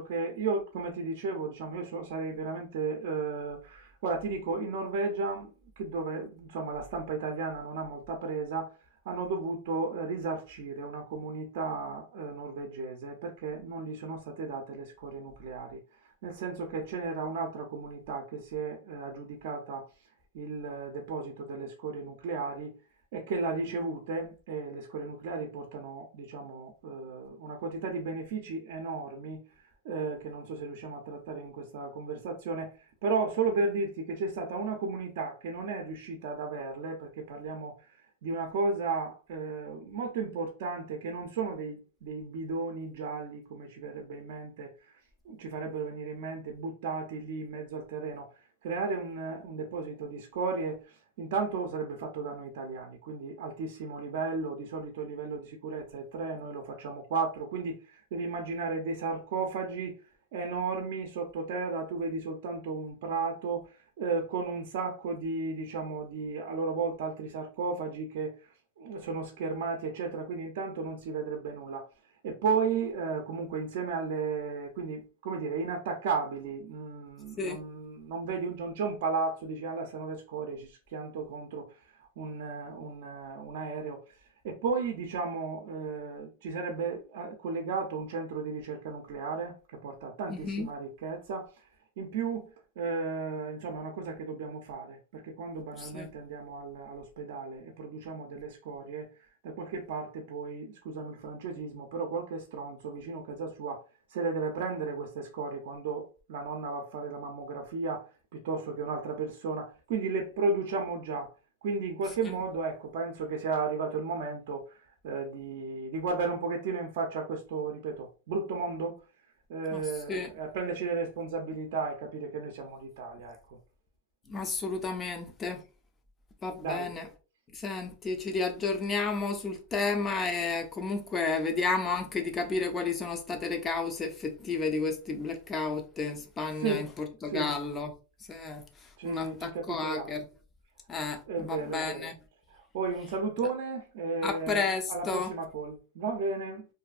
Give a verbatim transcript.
che io, come ti dicevo, diciamo, io so, sarei veramente... Eh, ora ti dico, in Norvegia, che dove insomma la stampa italiana non ha molta presa, hanno dovuto eh, risarcire una comunità eh, norvegese perché non gli sono state date le scorie nucleari, nel senso che c'era un'altra comunità che si è eh, aggiudicata il eh, deposito delle scorie nucleari e che l'ha ricevute, e le scorie nucleari portano, diciamo, eh, una quantità di benefici enormi eh, che non so se riusciamo a trattare in questa conversazione, però solo per dirti che c'è stata una comunità che non è riuscita ad averle, perché parliamo di una cosa eh, molto importante, che non sono dei, dei bidoni gialli, come ci verrebbe in mente, ci farebbero venire in mente, buttati lì in mezzo al terreno. Creare un, un deposito di scorie intanto sarebbe fatto da noi italiani, quindi altissimo livello, di solito il livello di sicurezza è tre, noi lo facciamo quattro, quindi devi immaginare dei sarcofagi enormi sottoterra, tu vedi soltanto un prato eh, con un sacco di, diciamo, di a loro volta altri sarcofagi che sono schermati, eccetera, quindi intanto non si vedrebbe nulla. E poi eh, comunque insieme alle, quindi come dire, inattaccabili, mh, sì. non, non vedi, non c'è un palazzo, dici ah là stanno le scorie, ci schianto contro un, un, un aereo. E poi diciamo eh, ci sarebbe collegato un centro di ricerca nucleare che porta tantissima mm-hmm. ricchezza. In più, eh, insomma, è una cosa che dobbiamo fare, perché quando banalmente sì. andiamo al, all'ospedale e produciamo delle scorie, da qualche parte poi, scusami il francesismo, però qualche stronzo vicino a casa sua se le deve prendere queste scorie quando la nonna va a fare la mammografia piuttosto che un'altra persona, quindi le produciamo già. Quindi in qualche modo, ecco, penso che sia arrivato il momento eh, di, di guardare un pochettino in faccia a questo, ripeto, brutto mondo, eh, oh, sì. a prenderci le responsabilità e capire che noi siamo l'Italia, ecco. Assolutamente, va Dai. bene. Senti, ci riaggiorniamo sul tema e comunque vediamo anche di capire quali sono state le cause effettive di questi blackout in Spagna e sì, in Portogallo. Sì. Se un attacco hacker. Eh, va bene, bene. Poi un salutone e a presto. Alla prossima call. Va bene.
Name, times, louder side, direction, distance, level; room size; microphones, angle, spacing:
voice 1, 0.0-8.7 9.1-15.8 16.2-19.9 20.3-22.7 23.1-29.4 29.8-32.7 33.0-37.8 38.2-44.7 45.3-48.3 48.6-60.0 60.3-63.7 64.0-68.3 68.8-71.9 72.2-81.7 82.0-84.0 84.4-89.5 89.8-91.5 92.0-99.1 99.4-103.8 104.1-111.3 111.6-114.6 115.0-119.0 119.5-123.6 126.6-126.9 136.6-136.9 137.3-137.5 139.0-140.1 141.3-142.1 142.5-146.7, right 4 dB, 55° right, 0.5 m, -34 dB
voice 2, 90.3-90.7 95.7-96.1 112.0-112.4 119.7-120.3 124.3-125.6 126.4-127.1 127.5-137.9 138.3-140.3 140.9-142.2 143.0-143.5 144.2-145.3, left 4 dB, 15° left, 0.5 m, -32 dB
2.6 x 2.4 x 2.4 m
supercardioid pair, 155°, 0 cm